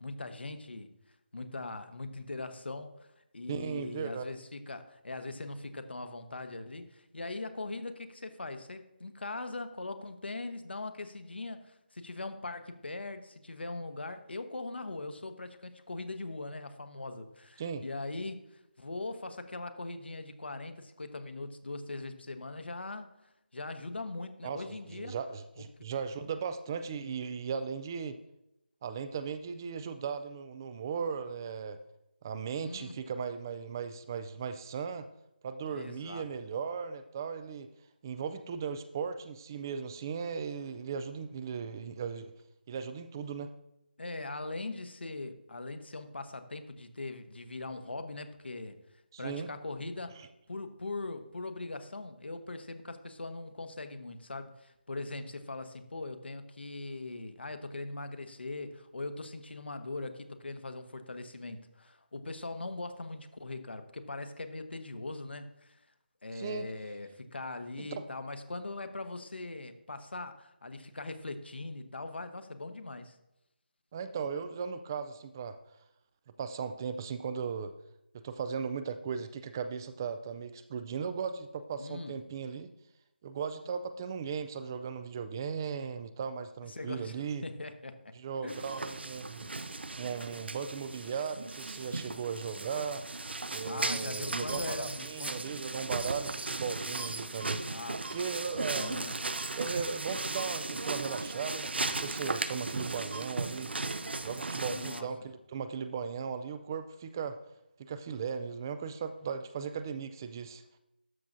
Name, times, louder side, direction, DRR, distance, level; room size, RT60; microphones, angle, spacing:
voice 1, 0.0-0.9 1.3-2.9 3.3-23.1 23.5-25.2 32.6-33.0 35.7-36.2 44.0-48.8 49.2-65.8 66.2-73.2 81.8-82.1 86.7-87.1 87.4-88.1 88.4-88.6 93.6-95.5 97.7-98.1 98.5-99.1 104.7-105.1, left 2 dB, 75° left, 8 dB, 1.1 m, -41 dB
voice 2, 3.5-4.2 17.6-17.8 24.4-28.2 28.8-31.8 32.2-35.1 35.4-37.7 38.0-42.3 42.7-43.5 49.1-49.5 66.3-66.7 67.8-68.0 73.9-75.6 76.4-77.7 78.1-82.7 83.2-87.4 88.1-89.5 90.0-93.0 93.5-97.8 98.1-99.0 99.6-103.7 104.2-107.4 107.8-110.6, right 6 dB, 20° right, 11 dB, 0.3 m, -37 dB
sound 1, 88.5-105.0, right 3 dB, 80° right, 0.6 m, -37 dB
12.5 x 6.0 x 2.6 m, 0.86 s
figure-of-eight pair, 160°, 6 cm